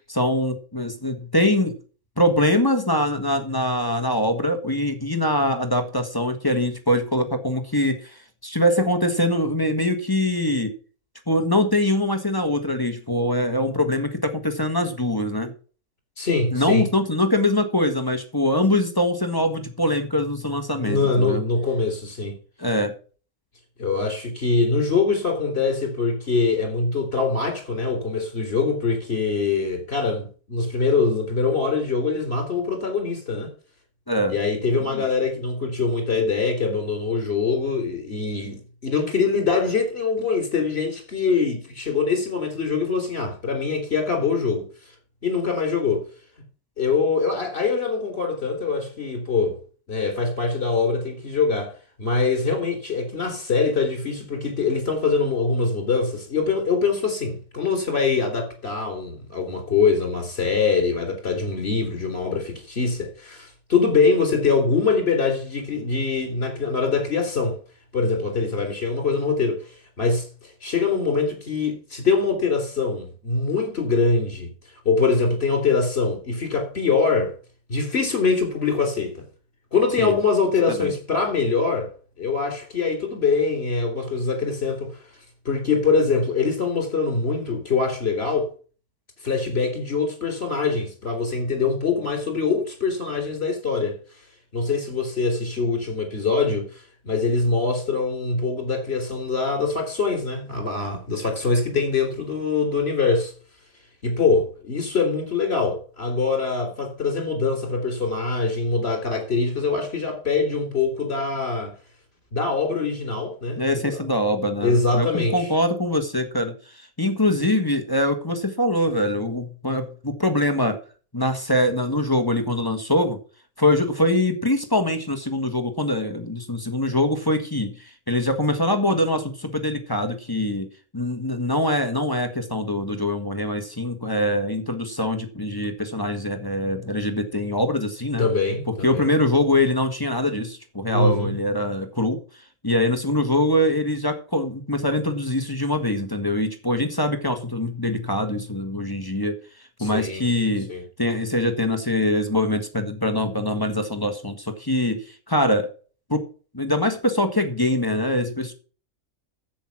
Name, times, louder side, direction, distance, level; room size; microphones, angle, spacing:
voice 1, 0.1-1.8 2.2-10.7 11.3-15.5 16.5-21.4 22.6-22.9 34.1-34.3 34.9-35.0 80.0-80.1 80.7-80.9 113.6-116.5 117.0-120.8 121.1-123.2 123.6-127.7 128.1-130.7 130.9-138.2 138.8-142.2 142.6-149.4 149.8-150.7 151.0-155.0 155.3-155.7 156.1-156.3 156.5-158.5, left 1 dB, 15° left, 1.3 m, -23 dB
voice 2, 16.2-16.9 20.8-22.4 23.8-33.5 34.3-44.7 45.2-46.0 46.8-49.6 49.9-51.7 52.0-67.6 67.9-74.5 74.9-77.3 77.7-79.2 79.7-81.9 82.2-85.0 85.5-88.5 89.2-94.0 94.5-103.3 104.0-111.7 112.3-114.0 114.6-115.5 138.2-139.1 140.9-141.3 149.8-150.3 150.7-150.8, left 4 dB, 40° left, 4.0 m, -23 dB
10.5 x 8.3 x 6.0 m
omnidirectional pair, 1.6 m